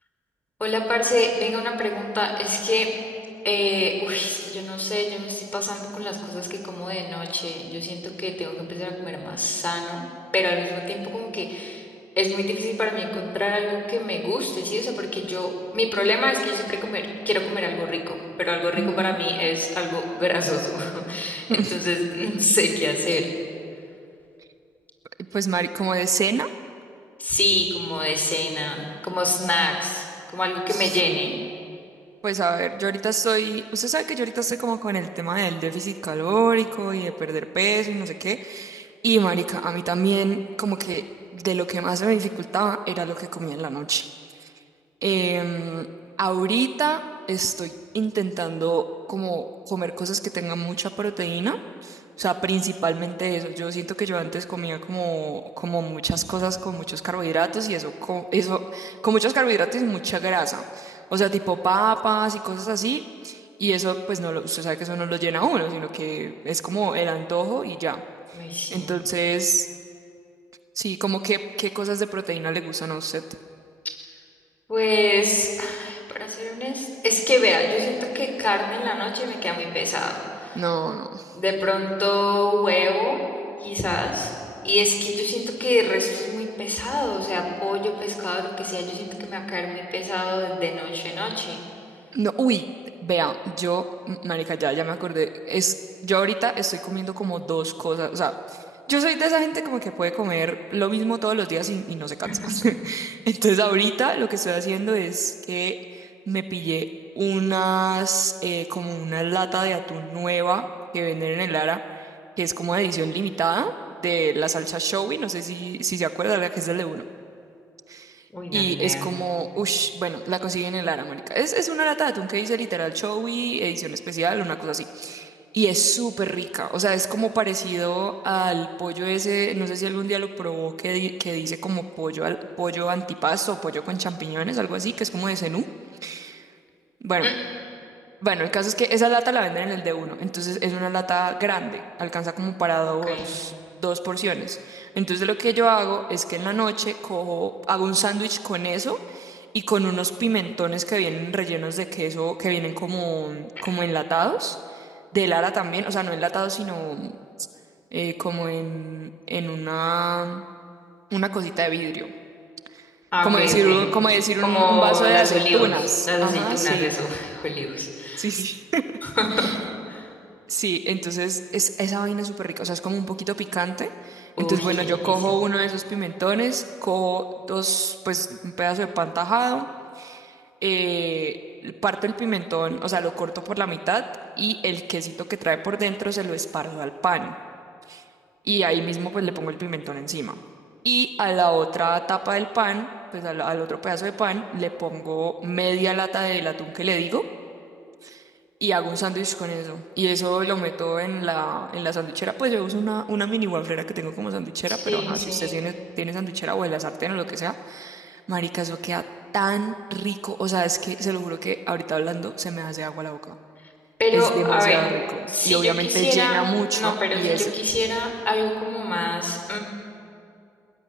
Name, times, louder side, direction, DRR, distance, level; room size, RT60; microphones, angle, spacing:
voice 1, 0.6-2.9 3.4-10.0 10.3-11.9 12.2-23.3 27.2-30.1 30.3-31.4 68.3-68.9 74.7-80.7 81.3-83.2 83.6-84.3 84.6-91.6 102.2-102.5 118.3-119.1 137.2-137.3 143.1-143.3 163.1-163.9 164.4-168.3 169.0-169.5 169.9-170.1 174.4-175.1 204.7-205.6 214.0-214.8 215.3-216.4 216.7-219.6, left 1 dB, 25° left, 5 dB, 5.3 m, -25 dB
voice 2, 18.8-19.2 21.5-21.8 25.3-26.5 30.7-31.4 32.2-41.0 41.3-44.1 44.4-44.5 45.0-45.9 46.2-47.0 47.3-68.0 68.3-69.7 70.8-73.2 80.5-81.4 92.1-92.6 93.0-95.7 96.0-106.9 107.2-110.6 110.9-113.7 114.0-117.0 117.9-118.2 118.5-135.6 136.0-136.5 137.0-137.3 138.2-143.5 143.8-157.1 157.9-160.4 161.1-162.1 162.7-162.9 163.2-166.9 168.2-168.8 169.3-169.6 170.5-179.7 179.9-180.4 180.6-181.4 181.6-184.0 184.4-185.1 185.4-187.3 187.9-188.0 188.4-190.4 190.8-197.2 198.0-198.2 198.6-209.0 209.3-213.3 214.1-214.9 215.3-217.5, right 5 dB, 55° right, 9 dB, 1.0 m, -25 dB
23.0 x 20.5 x 9.8 m, 2.5 s
cardioid pair, 75°, 7 cm